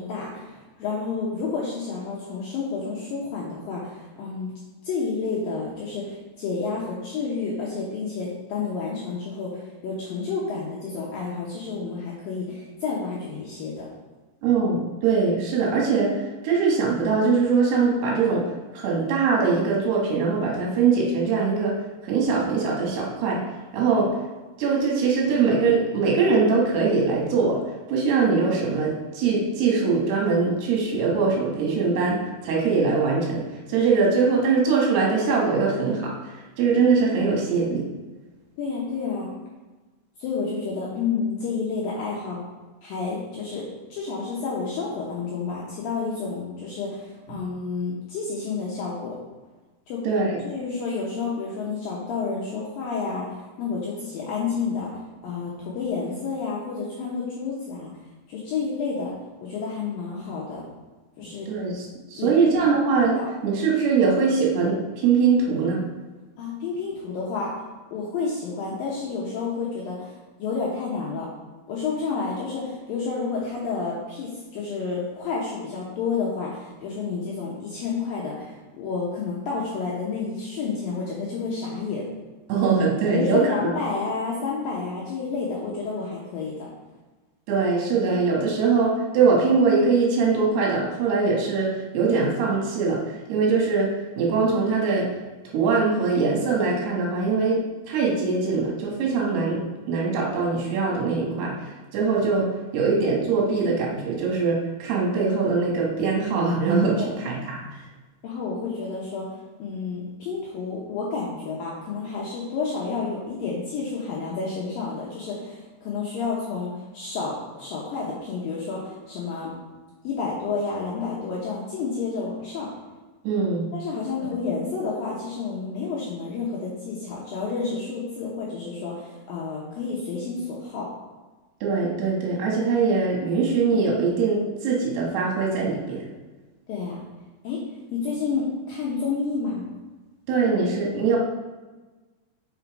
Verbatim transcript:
大。然后如果是想要从生活中舒缓的话，嗯，这一类的就是解压和治愈，而且并且当你完成之后有成就感的这种爱好，其实我们还可以再挖掘一些的。哦，对，是的，而且真是想不到，就是说像把这种很大的一个作品，然后把它分解成这样一个很小很小的小块，然后就就其实对每个每个人都可以来做，不需要你有什么技技术专门去学过什么培训班才可以来完成，所以这个最后但是做出来的效果又很好，这个真的是很有吸引力。对呀，对呀，所以我就觉得，嗯，这一类的爱好，还就是至少是在我生活当中吧，起到一种就是嗯积极性的效果。就不至对，于说有时候，比如说你找不到人说话呀，那我就自己安静的啊、涂个颜色呀，或者穿个珠子啊，就这一类的，我觉得还蛮好的，就是对，所以这样的话，你是不是也会喜欢拼拼图呢？啊，拼拼图的话，我会喜欢，但是有时候会觉得有点儿太难了，我说不上来。就是比如说，如果它的 piece 就是块数比较多的话，比如说你这种一千块的，我可能倒出来的那一瞬间，我整个就会傻眼。哦，对，比如说有可能。两百啊、三百啊这一类的，我觉得我还可以的。对，是的，有的时候对我拼过一个一千多块的，后来也是有点放弃了，因为就是你光从它的图案和颜色来看的话，因为太接近了，就非常难难找到你需要的那一块，最后就有一点作弊的感觉，就是看背后的那个编号，然后去排它。然后我会觉得说，嗯，拼图我感觉吧，可能还是多少要有一点技术含量在身上的，就是可能需要从少少块的拼，比如说什么一百多呀、两百多这样进阶着往上。但嗯，是好像涂颜色的话，其实我们没有什么任何的技巧，只要认识数字，或者是说呃可以随心所好。对对对，而且它也允许你有一定自己的发挥在里边。对呀，哎，你最近看综艺吗？对，你是你有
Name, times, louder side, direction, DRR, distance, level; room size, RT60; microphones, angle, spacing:
voice 1, 0.0-4.5 4.8-13.9 38.6-39.3 40.2-42.4 42.8-43.7 43.9-49.1 49.9-50.0 50.4-54.9 55.2-57.9 58.3-59.1 59.4-60.6 61.2-61.5 62.2-62.7 63.2-63.3 66.4-67.5 67.9-71.3 71.7-82.1 83.1-86.7 107.0-107.3 108.2-119.5 120.0-122.7 123.7-130.9 136.7-137.0 137.4-137.6 137.9-139.6, left 4 dB, 75° left, -4 dB, 2.2 m, -30 dB
voice 2, 14.4-21.8 22.0-23.4 23.7-24.2 24.6-27.6 27.9-36.1 36.6-37.9 47.3-47.4 50.0-50.4 61.5-64.8 65.0-65.8 82.5-83.7 87.5-95.1 95.5-101.6 101.9-107.6 123.2-123.7 124.2-124.3 131.6-136.1 140.3-141.2, right 4 dB, 70° right, -2 dB, 3.2 m, -22 dB
6.1 x 5.5 x 4.6 m, 1.2 s
omnidirectional pair, 5.2 m